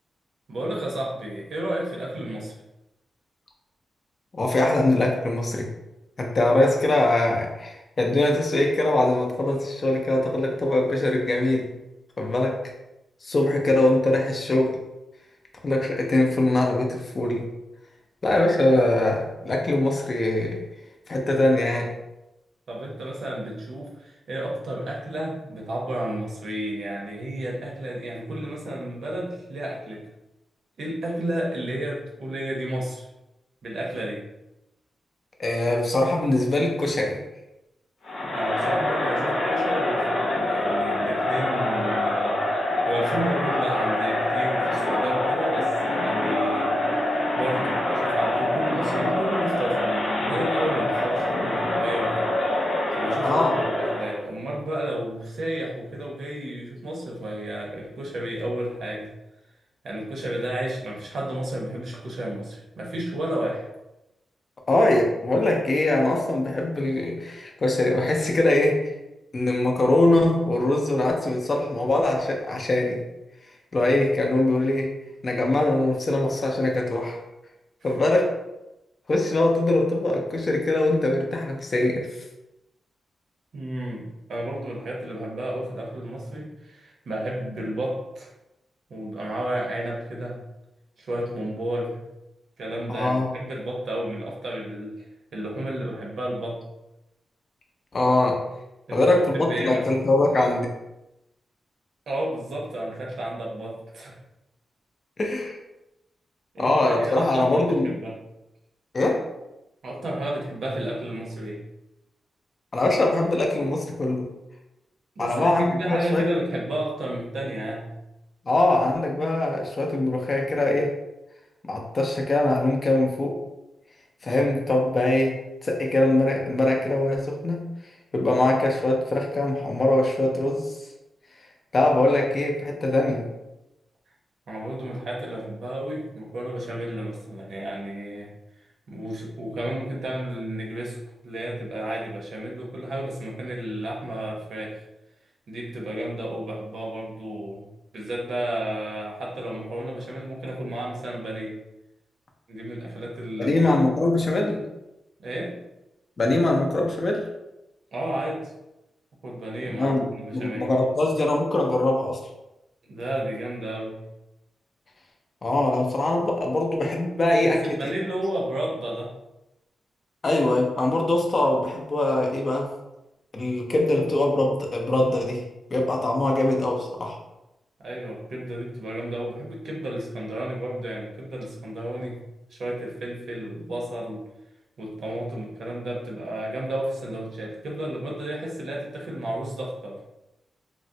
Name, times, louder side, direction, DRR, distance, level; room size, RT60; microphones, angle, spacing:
voice 1, 0.5-2.6 22.7-30.1 30.8-33.1 33.6-34.3 38.3-42.4 42.8-52.3 52.9-59.1 59.8-63.7 77.8-77.9 83.5-88.3 88.9-90.5 91.0-92.1 92.6-95.1 95.3-96.7 98.9-99.9 102.1-104.2 106.5-108.2 109.8-111.6 115.2-118.0 134.5-144.8 145.5-151.6 152.5-153.6 155.2-155.6 157.9-158.5 159.2-160.7 162.8-164.1 167.4-169.2 177.8-182.2 182.5-184.3 184.8-190.0, right 1 dB, 60° right, -2 dB, 0.7 m, -32 dB
voice 2, 4.3-5.7 6.2-11.7 12.2-12.6 13.2-14.8 15.6-17.5 18.2-20.6 21.1-21.9 35.4-37.2 53.2-53.6 64.7-68.9 69.3-73.0 73.7-75.0 75.2-77.2 77.8-78.4 79.1-82.1 92.9-93.3 97.9-98.4 98.9-100.7 105.2-105.6 106.6-107.9 108.9-109.2 112.7-114.3 115.2-116.3 118.5-120.9 121.7-123.4 124.2-127.6 128.1-130.7 131.7-133.3 153.4-154.6 156.2-157.3 159.7-160.0 160.3-162.2 165.4-167.9 170.2-172.7 173.3-175.4 175.7-177.2, left 2 dB, 35° left, 1 dB, 0.4 m, -22 dB
Crowd, 38.1-54.2, left 1 dB, 65° left, 0.7 m, -25 dB
3.6 x 2.1 x 2.6 m, 0.93 s
wide cardioid pair, 170°, 0 cm